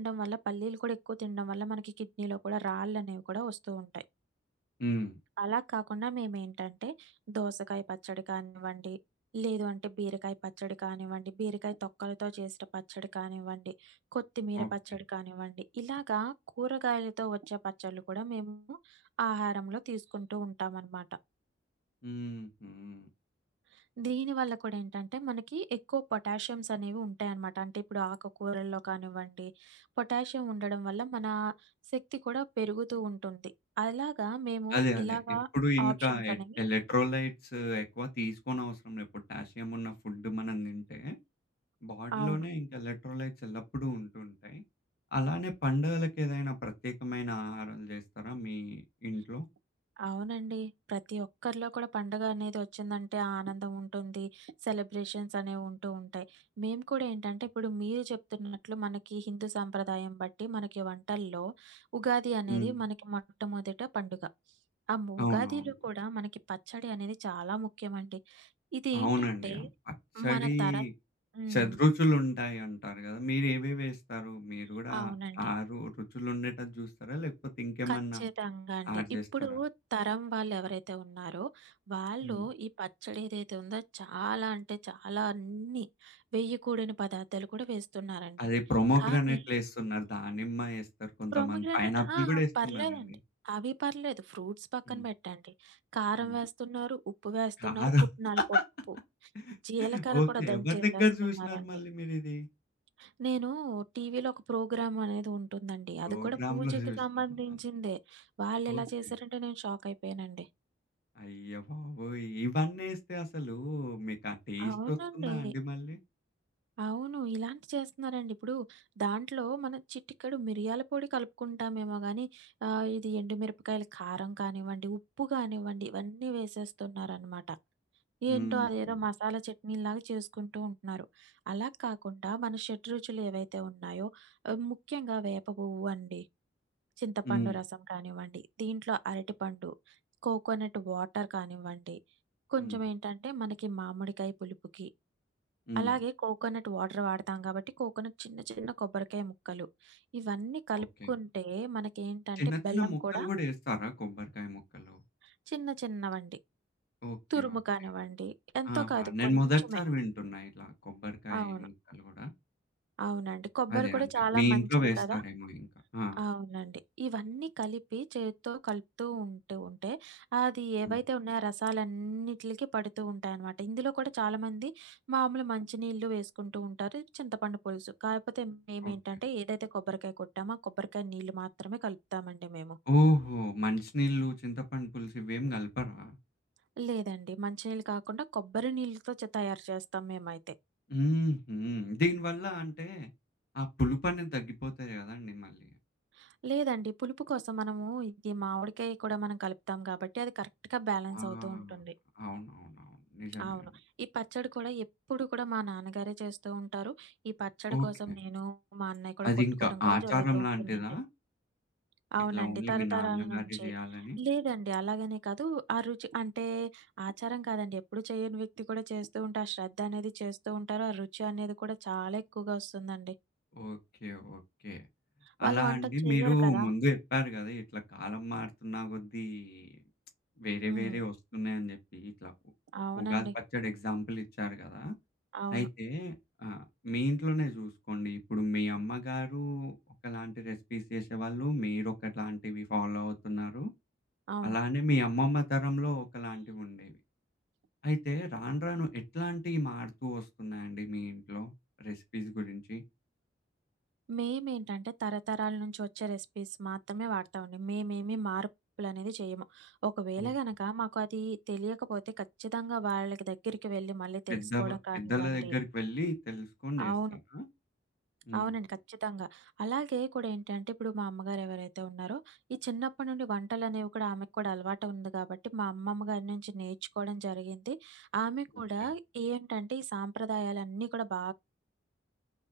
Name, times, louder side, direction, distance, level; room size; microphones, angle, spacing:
voice 1, 0.0-4.0 5.4-9.0 9.3-18.8 19.2-21.1 24.0-31.5 31.9-33.5 33.8-35.5 35.8-36.4 42.1-42.4 50.0-56.2 56.6-64.2 64.9-69.7 70.2-70.8 71.3-71.8 74.9-75.5 77.9-88.4 89.0-89.4 91.3-93.1 93.4-97.9 98.2-98.4 99.5-101.0 101.4-101.8 103.0-110.5 114.6-115.5 116.8-127.6 128.2-136.2 137.0-137.6 137.9-139.7 140.2-142.0 142.5-144.9 145.8-153.3 155.5-156.4 157.3-159.8 161.3-161.7 163.0-164.6 165.0-165.2 166.2-182.8 186.8-190.5 196.2-201.9 203.4-203.7 204.0-209.3 209.6-210.8 212.1-223.1 225.4-226.7 230.6-231.0 232.7-233.3 235.3-235.7 244.3-244.6 254.1-258.5 258.8-265.5 266.8-267.2 268.3-281.3, right 6 dB, 70° right, 0.3 m, -35 dB
voice 2, 4.8-5.2 14.6-14.7 22.0-23.1 34.7-35.2 35.5-41.2 41.8-44.6 45.1-49.5 62.5-62.8 65.2-65.7 68.9-69.7 70.2-70.9 71.5-75.1 75.4-77.3 77.6-78.2 78.9-79.6 82.2-82.5 88.4-93.0 94.9-95.0 96.2-96.3 97.6-98.0 98.5-98.6 99.3-102.5 106.0-107.0 108.7-108.8 111.2-116.0 128.3-129.0 137.3-137.6 142.6-142.8 145.7-145.9 150.8-151.1 152.4-155.0 157.0-157.5 158.7-162.3 163.7-165.7 165.9-166.2 170.8-171.0 178.8-178.9 182.9-186.2 190.9-193.1 193.5-195.7 201.1-201.8 202.2-202.8 203.1-203.5 207.7-208.1 209.2-211.1 212.3-214.2 223.5-224.8 225.4-229.7 230.4-232.3 232.9-233.3 233.5-235.0 235.5-236.1 236.4-239.8 240.0-243.7 244.4-246.9 247.8-251.5 251.8-252.8 260.2-260.3 264.3-266.9 267.3-267.5 268.3-268.5 278.8-278.9, left 1 dB, 55° left, 1.0 m, -33 dB
5.4 x 2.3 x 2.5 m
head